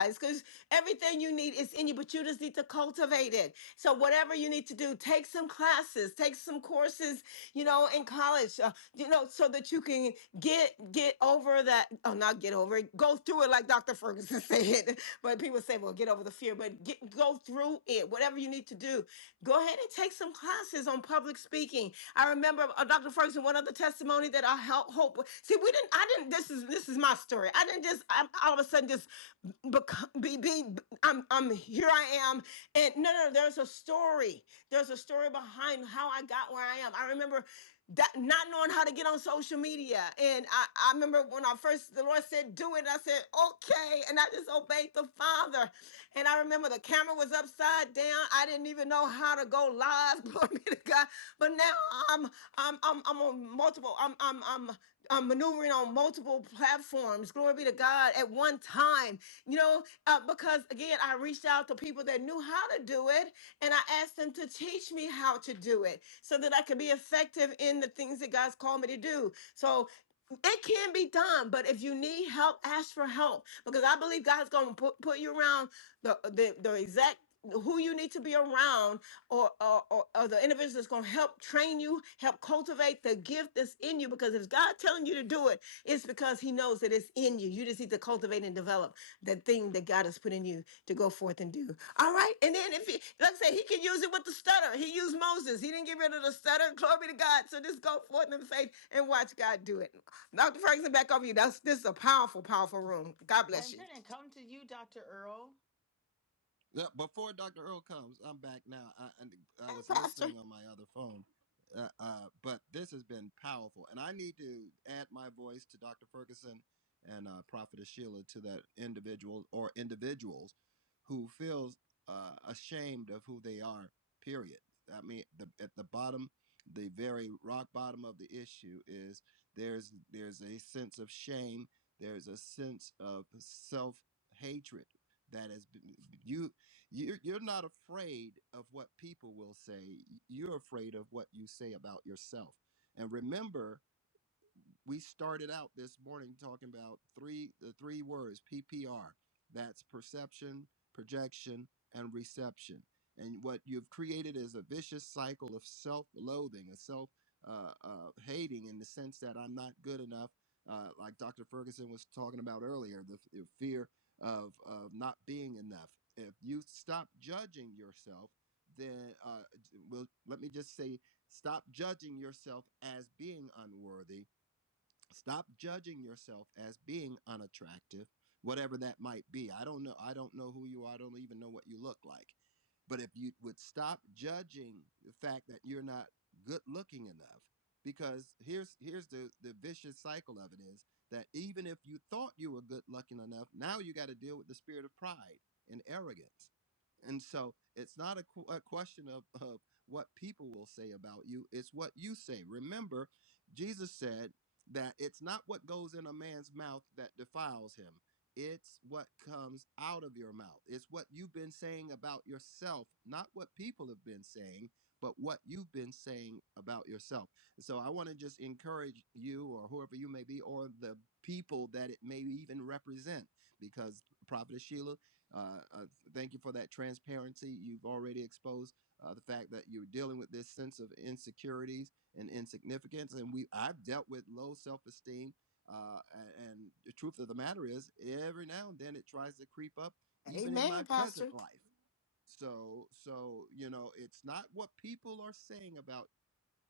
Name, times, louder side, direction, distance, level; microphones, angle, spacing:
voice 1, 0.0-34.4 34.7-54.8 55.1-70.0 70.4-77.2 77.4-103.6 109.7-110.3 240.3-241.3, left 8 dB, 65° left, 0.4 m, -31 dB
voice 2, 103.2-105.6, equal, ahead, 2.5 m, -52 dB
voice 3, 106.7-111.2 111.7-116.6 117.0-120.5 121.1-121.7 122.1-123.9 124.2-124.6 124.9-126.3 126.7-129.2 129.6-131.7 132.0-134.0 134.3-134.8 135.3-142.5 143.0-143.8 144.6-149.1 149.5-150.7 151.0-151.7 151.9-152.8 153.2-157.1 157.4-160.3 160.7-163.9 164.2-165.9 166.2-168.3 168.7-171.0 171.3-174.2 175.1-178.1 178.4-182.2 182.9-186.1 186.4-187.4 187.8-190.8 191.1-195.4 195.7-196.3 197.0-199.6 199.9-203.1 203.5-204.3 204.7-208.0 208.4-214.7 215.0-223.3 223.6-224.0 224.3-225.0 225.3-228.7 229.0-231.9 232.1-235.3 235.7-239.9 240.3-241.6 242.3-246.1, right 3 dB, 70° right, 1.4 m, -45 dB
head